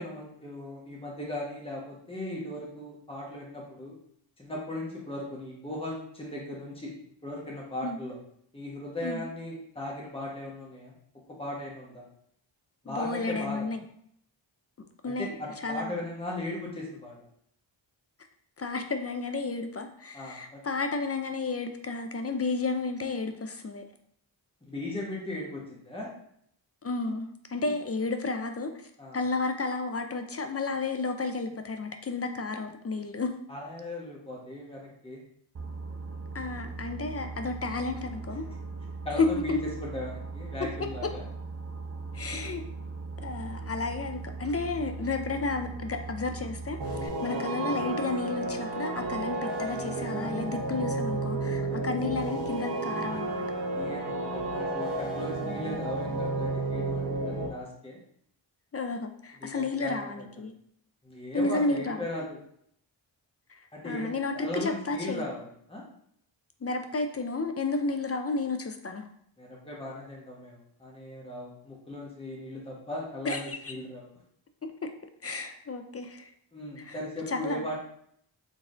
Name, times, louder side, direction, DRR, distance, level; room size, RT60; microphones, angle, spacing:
voice 1, 0.0-4.0 4.4-6.9 7.2-8.2 8.5-10.9 11.3-12.0 12.8-13.7 15.0-17.2 20.1-20.6 24.6-26.1 29.0-29.2 33.5-35.2 39.0-41.3 42.3-42.5 47.2-47.5 51.7-51.9 53.7-58.0 59.4-60.2 61.0-62.4 63.7-65.8 69.4-74.1 76.5-77.8, left 1 dB, 10° left, -3 dB, 1.2 m, -38 dB
voice 2, 12.9-13.8 15.0-15.3 15.6-15.9 18.6-23.8 26.8-28.7 29.1-33.3 36.3-38.4 39.2-39.6 42.1-42.6 43.2-53.4 58.7-60.5 61.3-62.0 63.5-63.6 63.8-65.2 66.6-69.0 73.2-73.4 74.6-74.9 75.2-76.3 76.8-77.0 77.3-77.6, left 3 dB, 35° left, 7 dB, 0.4 m, -32 dB
Boat Water vehicle, 35.6-47.1, right 3 dB, 30° right, 0.5 m, -39 dB
sound 1, 46.8-57.5, right 2 dB, 60° right, 1.1 m, -32 dB
4.2 x 3.4 x 2.5 m, 0.67 s
cardioid pair, 60°, 47 cm